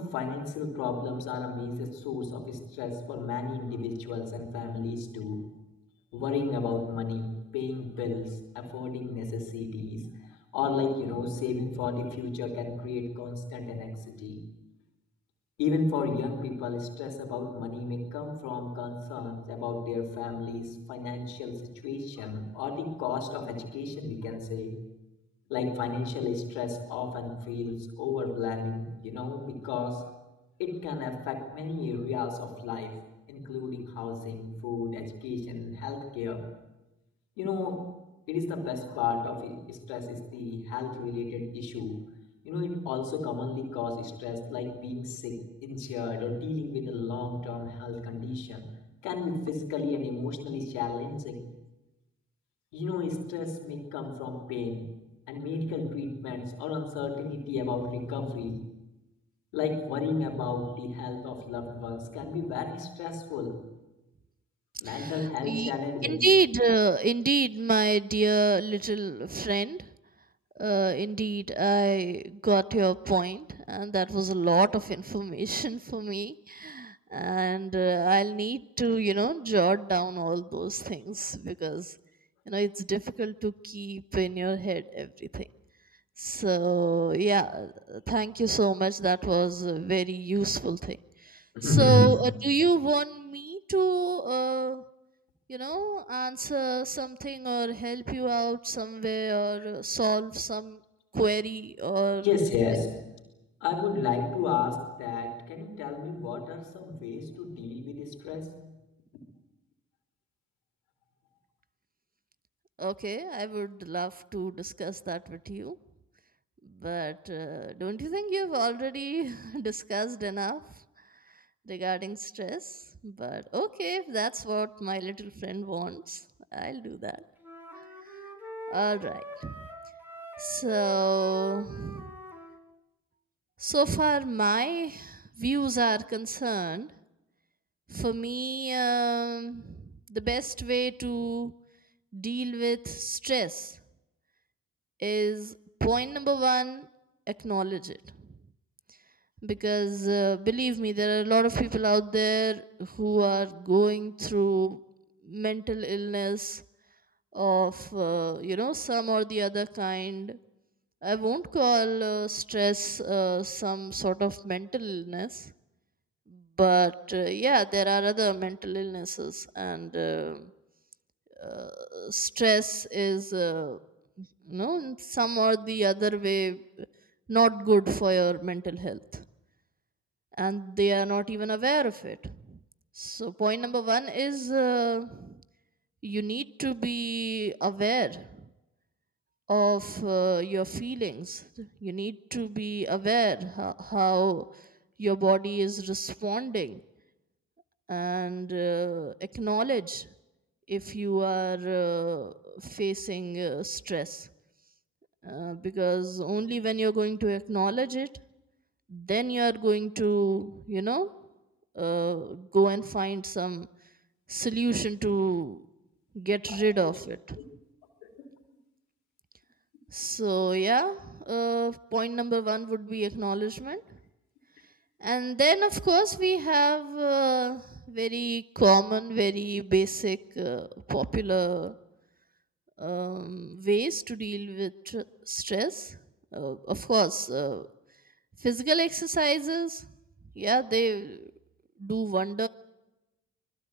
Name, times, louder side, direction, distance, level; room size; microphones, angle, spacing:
voice 1, 0.0-5.5 6.1-14.4 15.6-24.8 25.5-30.1 30.6-33.0 33.3-36.4 37.4-37.8 38.3-42.0 42.4-48.7 49.0-51.4 52.7-54.8 55.3-58.6 59.5-63.6 64.8-66.2 91.5-92.1 102.2-102.9 103.6-108.5 216.5-216.9 217.4-217.5, left 4 dB, 90° left, 3.5 m, -32 dB
voice 2, 66.0-69.9 70.6-81.9 82.5-85.4 86.2-91.0 91.2-94.8 95.5-100.8 101.1-102.2 112.8-115.8 116.8-120.6 121.7-122.8 123.0-126.2 126.5-127.2 128.7-129.5 130.4-132.1 133.6-136.9 137.9-139.8 140.1-141.5 142.1-143.8 145.0-145.5 145.8-146.9 147.4-148.0 149.4-154.8 155.2-156.6 157.3-160.4 161.0-165.5 166.3-170.5 171.4-173.8 174.2-176.9 177.3-179.2 180.4-182.6 183.0-185.3 186.0-188.3 189.5-194.4 195.0-196.8 197.9-200.1 200.7-204.3 205.2-208.1 208.9-211.1 211.7-213.7 214.3-215.6 216.1-217.4 219.9-223.8 225.0-231.7 232.8-236.0 236.3-237.6 238.4-239.8 240.4-241.3 241.8-242.5, right 3 dB, 25° right, 0.9 m, -28 dB
Flute - E natural minor - bad-articulation-staccato, 127.4-132.6, equal, 5° right, 5.7 m, -43 dB
25.0 x 21.0 x 8.1 m
hypercardioid pair, 40°, 38 cm